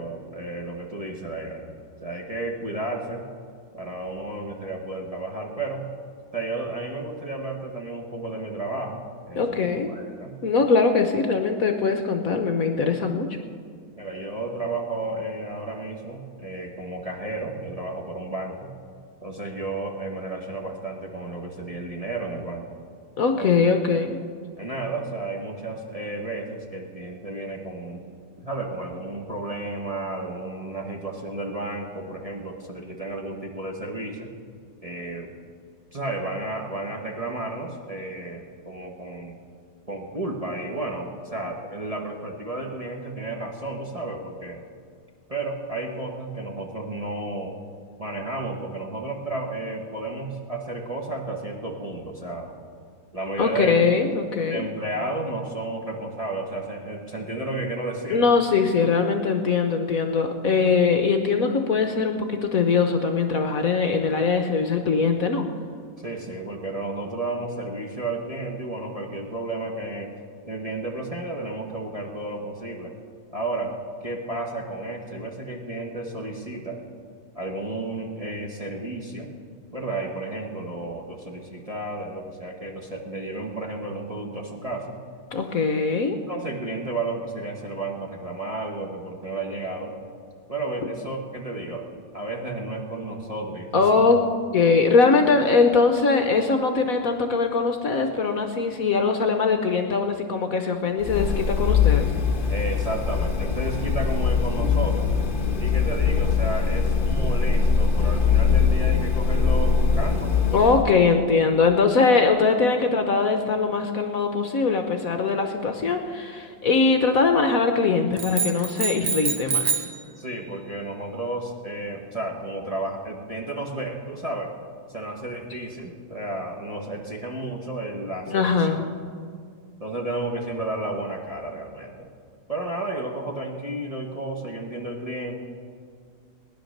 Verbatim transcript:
eh, lo que tú dices, o sea, hay que cuidarse para uno que sea poder trabajar, pero o sea, yo, a mí me gustaría hablarte también un poco de mi trabajo. Ok. No, claro que sí, realmente puedes contarme, me interesa mucho. Mira, yo trabajo eh, ahora mismo eh, como cajero, yo trabajo por un banco, entonces yo eh, me relaciono bastante con lo que sería el dinero en el banco. Ok, ok. Nada, o sea, hay muchas eh, veces que el cliente viene con, ¿sabes? Con algún problema, alguna situación del banco, por ejemplo, que solicitan algún tipo de servicio, eh, ¿sabes? Van a, van a reclamarnos eh, como con, con culpa y bueno, o sea, en la perspectiva del cliente tiene razón, ¿tú sabes? Porque, pero hay cosas que nosotros no manejamos, porque nosotros eh, podemos hacer cosas hasta cierto punto, o sea, la mayoría okay, de, okay. de empleados no son responsables, o sea, ¿se, se entiende lo que quiero decir? No, sí, sí, realmente entiendo, entiendo. Eh, y entiendo que puede ser un poquito tedioso también trabajar en, en el área de servicio al cliente, ¿no? Sí, sí, porque nosotros damos servicio al cliente y bueno, cualquier problema que el cliente presenta tenemos que buscar todo lo posible. Ahora, ¿qué pasa con esto? Hay veces que el cliente solicita algún eh, servicio, ¿verdad? Y por ejemplo, lo, lo solicita, lo que sea que lo, le lleven, por ejemplo, algún producto a su casa. Ok. Entonces el cliente va a lo que sería hacer el banco a reclamar algo, que por qué no le ha llegado. Pero eso, ¿qué te digo? A veces no es con nosotros. Ok. Realmente, entonces, eso no tiene tanto que ver con ustedes, pero aún así, si algo sale mal, el cliente aún así como que se ofende y se desquita con ustedes. Exactamente. Se desquita como es con nosotros. Y ¿qué te digo? O sea, es molesto, pero al final del día hay que cogerlo con calma. Ok, entiendo. Entonces, ustedes tienen que tratar de estar lo más calmado posible a pesar de la situación y tratar de manejar al cliente para que no se irrite más. Sí, porque nosotros, eh, o sea, como trabaja, el cliente nos ve, tú sabes, se nos hace difícil, o sea, nos exigen mucho el la Entonces tenemos que siempre dar la buena cara realmente. Pero nada, yo lo cojo tranquilo y cosas, yo entiendo el cliente.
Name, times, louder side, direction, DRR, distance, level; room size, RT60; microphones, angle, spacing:
voice 1, 0.0-3.2 3.7-5.9 6.3-10.4 13.9-18.7 19.2-22.7 23.3-23.5 24.6-28.0 28.4-34.3 34.8-35.3 35.9-39.4 39.9-44.6 45.3-47.6 48.0-52.5 53.1-53.8 54.5-58.2 66.0-70.1 70.4-73.0 73.3-73.8 74.0-76.8 77.3-79.3 79.7-85.0 86.3-89.9 90.5-94.1 102.5-105.1 105.6-110.3 120.2-124.5 124.9-128.7 129.8-132.1 132.5-135.3, right 2 dB, 25° right, -1 dB, 1.2 m, -32 dB
voice 2, 9.4-9.9 10.4-13.3 23.2-24.2 53.4-54.6 58.1-65.5 85.3-86.2 93.7-94.2 94.5-102.1 110.5-119.8 128.3-128.8, left 4 dB, 55° left, 6 dB, 1.2 m, -21 dB
sound 1, 101.0-110.8, left 5 dB, 35° left, 1.1 m, -22 dB
sound 2, 118.2-120.0, right 5 dB, 50° right, 1.4 m, -26 dB
18.5 x 10.5 x 6.6 m, 2.1 s
omnidirectional pair, 2.0 m